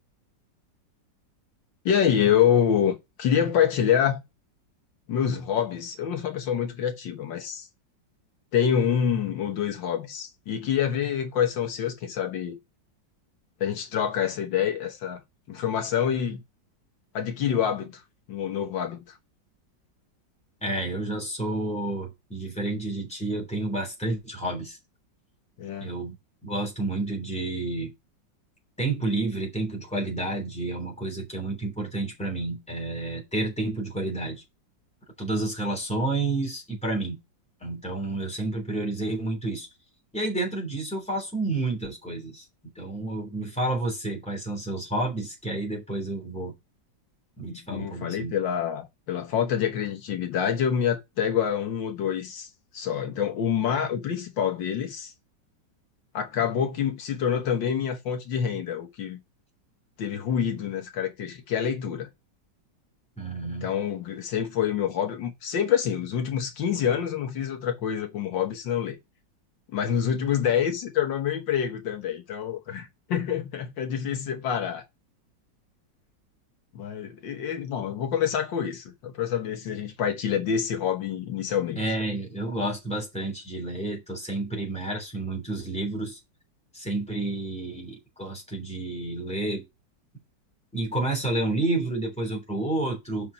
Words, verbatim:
E aí, eu queria partilhar meus hobbies. Eu não sou uma pessoa muito criativa, mas tenho um ou dois hobbies. E queria ver quais são os seus, quem sabe a gente troca essa ideia, essa informação e adquire o hábito, um novo hábito. É, eu já sou diferente de ti, eu tenho bastante hobbies. É. Eu gosto muito de tempo livre, tempo de qualidade, é uma coisa que é muito importante para mim, é ter tempo de qualidade para todas as relações e para mim. Então, eu sempre priorizei muito isso. E aí, dentro disso, eu faço muitas coisas. Então, eu- me fala você quais são os seus hobbies, que aí depois eu vou e te falo um Como eu pouco falei, sobre. pela, pela falta de criatividade, eu me apego a um ou dois só. Então, o, ma, o principal deles acabou que se tornou também minha fonte de renda, o que teve ruído nessa característica, que é a leitura. Uhum. Então, sempre foi o meu hobby. Sempre assim, os últimos quinze anos eu não fiz outra coisa como hobby senão ler. Mas nos últimos dez se tornou meu emprego também. Então, é difícil separar. Mas, e- e- bom, eu vou começar com isso, para saber se a gente partilha desse hobby inicialmente. É, eu gosto bastante de ler, estou sempre imerso em muitos livros, sempre gosto de ler e começo a ler um livro, depois vou para o outro.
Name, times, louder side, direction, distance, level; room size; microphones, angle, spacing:
voice 1, 1.9-4.2 5.1-7.7 8.5-12.6 13.6-15.2 15.5-16.4 17.1-18.0 18.3-19.0 25.6-25.9 47.5-52.5 52.7-55.1 56.1-59.2 60.0-62.1 63.6-69.0 69.7-74.8 76.8-81.8, left 8 dB, 80° left, 1.9 m, -26 dB
voice 2, 20.6-24.8 25.8-26.1 26.4-27.9 28.8-34.4 35.2-37.2 37.6-39.7 40.1-42.4 42.7-46.5 47.4-48.3 63.2-63.7 81.8-86.2 86.7-89.6 90.7-93.3, right 2 dB, 5° left, 3.1 m, -30 dB
5.8 x 5.6 x 5.1 m
omnidirectional pair, 2.0 m